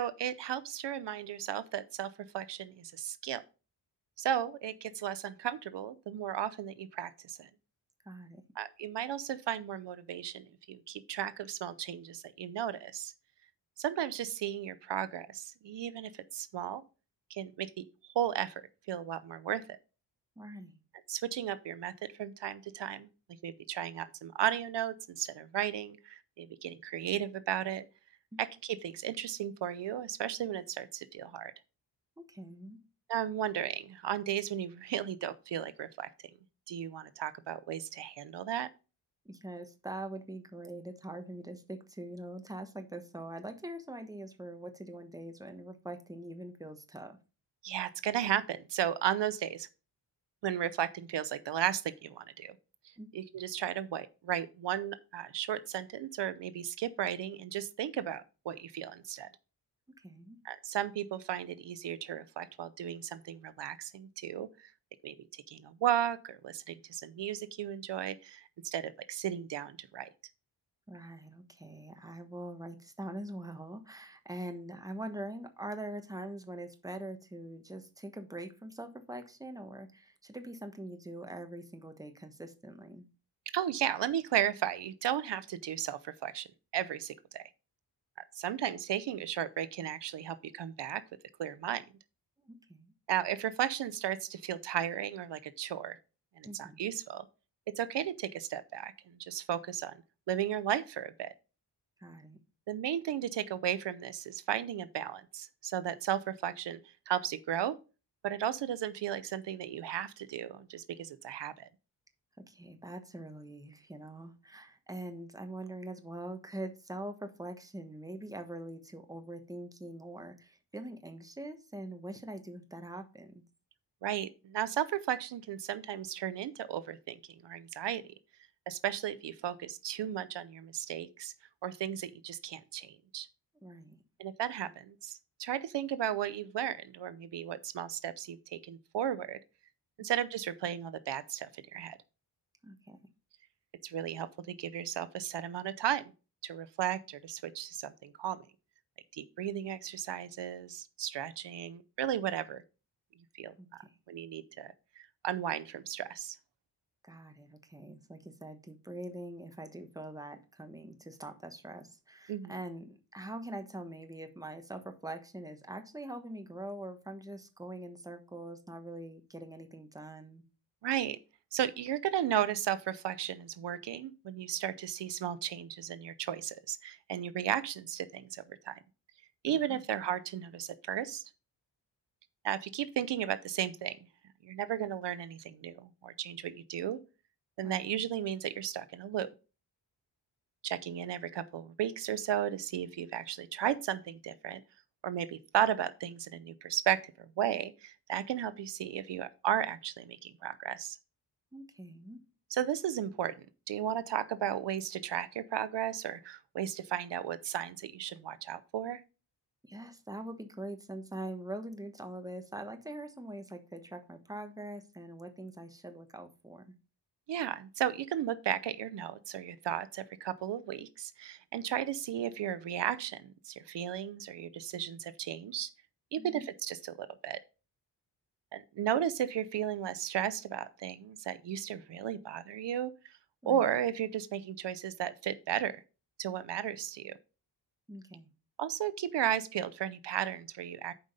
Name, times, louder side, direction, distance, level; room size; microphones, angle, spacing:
voice 1, 0.0-3.4 4.2-7.5 8.6-13.1 13.8-16.8 17.3-17.9 18.1-18.6 18.9-19.6 21.1-23.1 23.4-27.8 28.4-31.5 33.1-36.1 36.7-38.7 47.6-49.7 50.4-52.5 53.1-59.3 60.4-64.7 65.0-70.1 83.5-86.5 86.7-87.4 88.3-91.0 91.4-91.8 93.1-96.0 96.4-97.3 97.8-99.9 100.3-101.3 102.7-106.8 107.1-107.8 108.2-111.7 124.0-127.2 127.4-128.0 128.7-131.3 131.6-133.3 134.2-139.4 140.0-142.0 143.8-146.0 146.4-148.4 149.1-152.6 153.3-153.5 154.1-156.4 162.3-162.5 170.8-171.2 171.5-178.8 179.4-181.2 182.4-184.0 184.4-187.0 187.6-189.3 190.6-194.6 195.0-201.0 202.5-203.3 203.7-209.0 217.3-223.2 223.5-225.7 226.1-227.4 228.5-233.1 233.5-235.8 236.2-237.1 238.6-240.9, right 10 dB, 75° right, 0.7 m, -35 dB
voice 2, 8.0-8.4 20.4-20.8 28.3-28.4 32.2-32.8 39.2-47.2 53.0-53.1 60.0-60.4 70.9-83.1 92.4-92.9 96.4-96.8 102.0-102.4 112.4-123.4 133.6-134.0 140.0-140.1 142.6-143.0 153.6-153.9 157.0-170.4 179.5-179.8 187.6-187.9 201.5-202.2 209.6-216.7 226.2-226.5 233.4-233.7 237.9-238.3, right 1 dB, 10° right, 1.1 m, -44 dB
7.9 x 5.1 x 5.4 m
wide cardioid pair, 110°, 42 cm